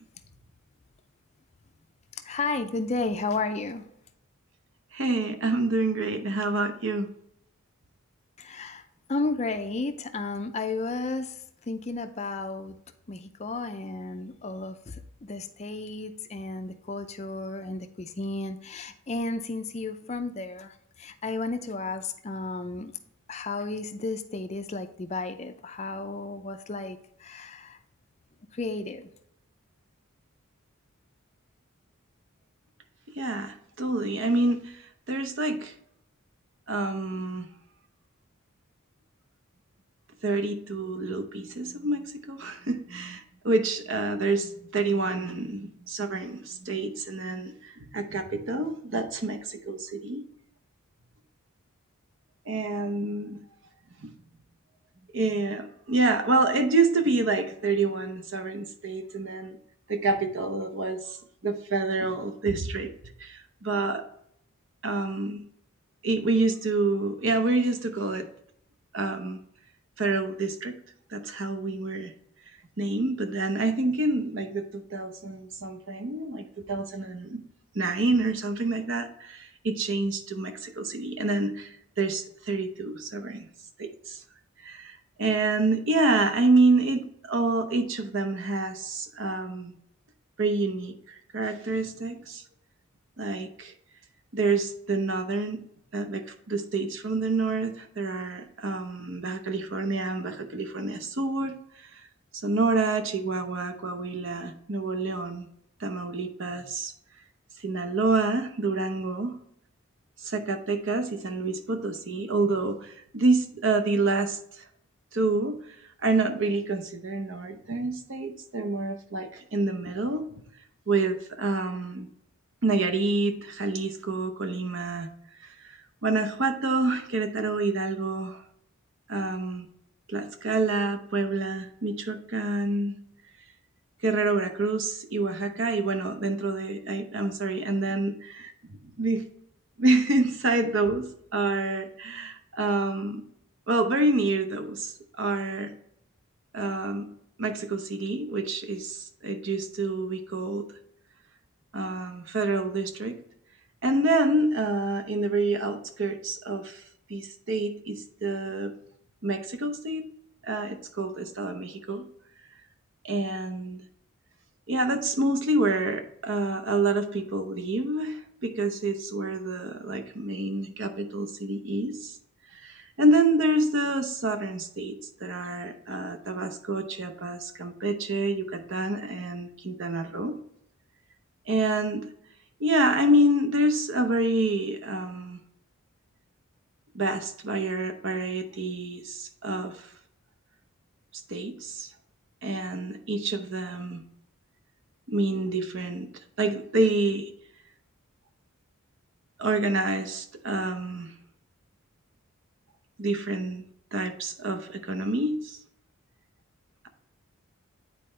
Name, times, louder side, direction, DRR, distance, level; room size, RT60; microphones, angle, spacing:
voice 1, 2.2-3.8 8.4-8.8 9.1-11.4 11.7-12.8 13.1-22.9 23.3-27.8 28.5-29.1, left 3 dB, 30° left, 8 dB, 0.4 m, -33 dB
voice 2, 4.9-7.1 33.1-35.7 36.7-37.5 40.2-50.2 52.5-53.4 54.0-54.1 55.1-59.6 59.9-61.2 61.4-62.9 63.2-64.0 64.8-65.4 66.0-68.3 68.9-69.4 70.0-70.8 71.1-72.1 72.8-77.4 77.7-83.5 83.8-84.2 84.6-89.7 90.4-92.4 93.2-93.7 94.3-95.6 95.9-102.0 102.3-105.5 105.8-106.9 107.6-109.4 110.2-114.6 115.1-115.5 116.0-120.4 120.9-122.1 122.6-125.1 125.4-128.4 129.1-129.7 130.1-132.9 134.0-138.5 139.0-139.2 139.8-143.2 143.7-145.7 146.5-147.0 147.4-150.6 151.7-153.2 153.8-156.8 157.1-158.7 159.2-160.0 160.4-162.1 163.0-163.8 164.7-172.2 172.5-180.3 181.5-182.1 182.6-185.4 186.9-189.9 191.1-191.9 192.4-194.0 195.1-196.1 196.4-197.3 199.4-201.1 203.0-203.6 203.9-205.6, right 2 dB, 60° right, 8 dB, 0.8 m, -27 dB
9.3 x 4.3 x 3.2 m, 0.72 s
head